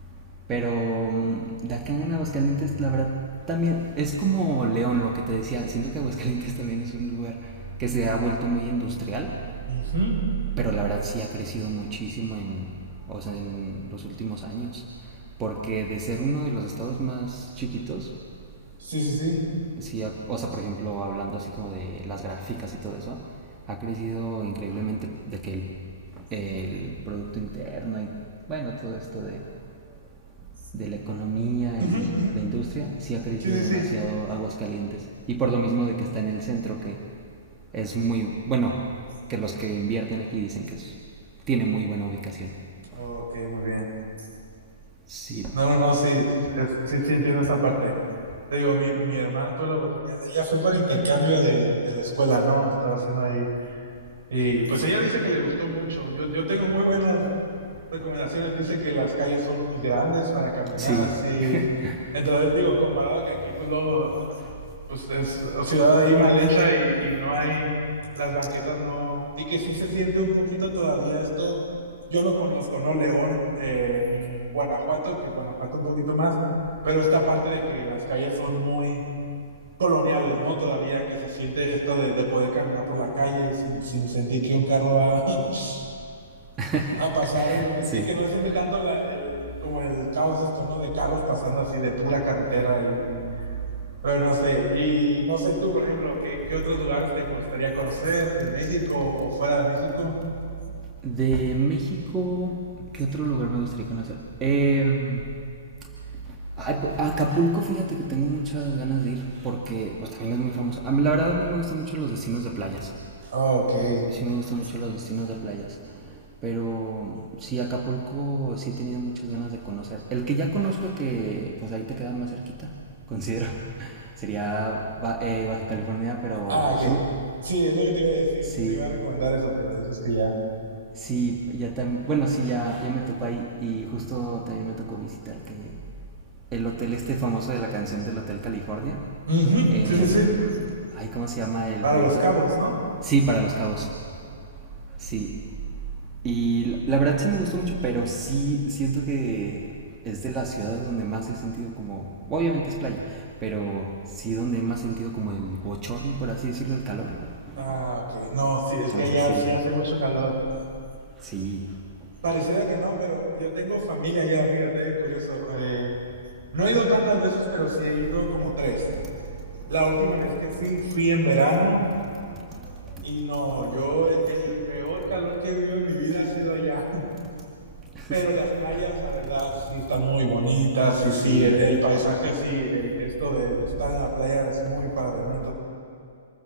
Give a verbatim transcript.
Pero de acá en Aguascalientes, la verdad, también es como León, lo que te decía. Siento que Aguascalientes también es un lugar que se ha vuelto muy industrial, uh-huh. pero la verdad sí ha crecido muchísimo en, o sea, en los últimos años. Porque de ser uno de los estados más chiquitos, sí, sí, sí. sí o sea, por ejemplo, hablando así como de las gráficas y todo eso, ha crecido increíblemente de que el, el Producto Interno y, bueno, todo esto de... de la economía y uh-huh. la industria, sí ha crecido sí, sí. demasiado Aguascalientes. Y por lo mismo de que está en el centro, que es muy, bueno, que los que invierten aquí dicen que es, tiene muy buena ubicación. Ok, muy bien. Sí. No, no, no, sí, sí, sí, entiendo esa parte. Te digo, mi, mi hermano, ella fue para el intercambio de, de la escuela, ¿no? Estaba haciendo ahí. Y pues ella dice que le gustó mucho. Yo, yo tengo muy buenas recomendaciones, dice que las calles son muy grandes para caminar. Sí. Sí. Entonces digo, comparado que aquí pues luego, pues es ciudad ahí mal hecha y, y no hay, las banquetas no, y que sí se siente un poquito todavía esto, yo lo conozco, ¿no? León, eh, Guanajuato, que Guanajuato un poquito más, pero esta parte de que las calles son muy coloniales, ¿no? Todavía que se siente esto de, de poder caminar por la calle sin, sin sentir que un carro va a pasar, sí. que no siente tanto la, como el caos esto, ¿no? De carros pasando así de pura carretera, y, pero no sé, y no sé tú, por ejemplo, ¿qué, qué otros lugares te gustaría conocer de México o fuera de México? De México, ¿qué otro lugar me gustaría conocer? Eh, a Acapulco, fíjate que tengo muchas ganas de ir porque pues también es muy famoso. A mí la verdad a mí me gustan mucho los destinos de playas. Ah, oh, ok. Sí me gustan mucho los destinos de playas. Pero sí, Acapulco sí he tenido muchas ganas de conocer. El que ya conozco, que pues ahí te queda más cerquita, considero, sería eh, Baja California, pero... Ah, sí, sí, es lo que te iba a decir, sí. Te iba a recomendar eso, pero es que ya... Sí, ya también, bueno, sí, ya, ya me tocó ahí y justo también me tocó visitar que el hotel este famoso de la canción del Hotel California. Uh-huh. eh, sí, sí. Ay, ¿cómo se llama? El para los Cabos, ¿no? Sí, para los Cabos, sí. Y la verdad sí me gustó mucho, pero sí siento que es de las ciudades donde más he sentido como, obviamente es playa, pero sí donde más he sentido como el bochorno, por así decirlo, el calor. Ah, ok. No, sí, es que ya sí, hace mucho calor. Sí. Pareciera que no, pero yo tengo familia allá, fíjate, curioso. Eh, no he ido tantas veces, pero sí he ido como tres. La última vez que fui, fui en verano y no, yo el peor calor que he vivido en mi vida ha sido allá. Pero las playas, la verdad, sí están muy bonitas, sí, sí, el, el paisaje, sí, esto de estar en la playa es muy padre, ¿no?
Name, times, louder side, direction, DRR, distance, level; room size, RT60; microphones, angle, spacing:
voice 1, 0.5-3.2 3.5-7.4 7.8-9.4 10.6-12.7 13.1-14.8 15.4-18.1 19.8-23.2 23.7-25.7 26.3-28.2 28.5-29.4 30.7-37.0 37.7-38.8 39.3-40.9 41.5-42.5 45.1-45.6 60.8-62.1 86.6-87.1 87.3-88.2 88.5-88.7 101.0-102.6 102.9-105.2 106.6-112.9 114.1-115.8 116.4-122.7 123.1-127.1 128.4-128.8 131.0-135.7 136.5-139.0 139.7-140.7 140.9-142.3 143.0-143.9 145.0-145.4 146.2-149.6 150.1-157.8 158.9-159.5 161.2-161.7 169.0-169.3 178.0-178.3 178.7-178.8 181.1-181.6, right 3 dB, 20° right, 0 dB, 2.0 m, -28 dB
voice 2, 9.7-10.2 18.8-19.4 31.8-32.4 33.4-33.9 42.9-43.8 45.5-47.9 48.5-53.5 54.3-57.3 57.9-61.6 62.1-64.2 64.9-67.7 68.2-71.5 72.1-76.3 76.8-79.0 79.8-85.9 87.0-93.2 94.0-100.1 113.3-114.0 126.3-126.9 127.4-130.3 139.3-140.3 141.8-142.8 157.6-160.4 162.2-165.9 166.5-168.8 169.7-171.8 173.0-177.0 178.1-185.5, right 1 dB, 60° right, 0 dB, 7.3 m, -24 dB
27.5 x 21.5 x 6.4 m, 2.3 s
figure-of-eight pair, 120°, 0 cm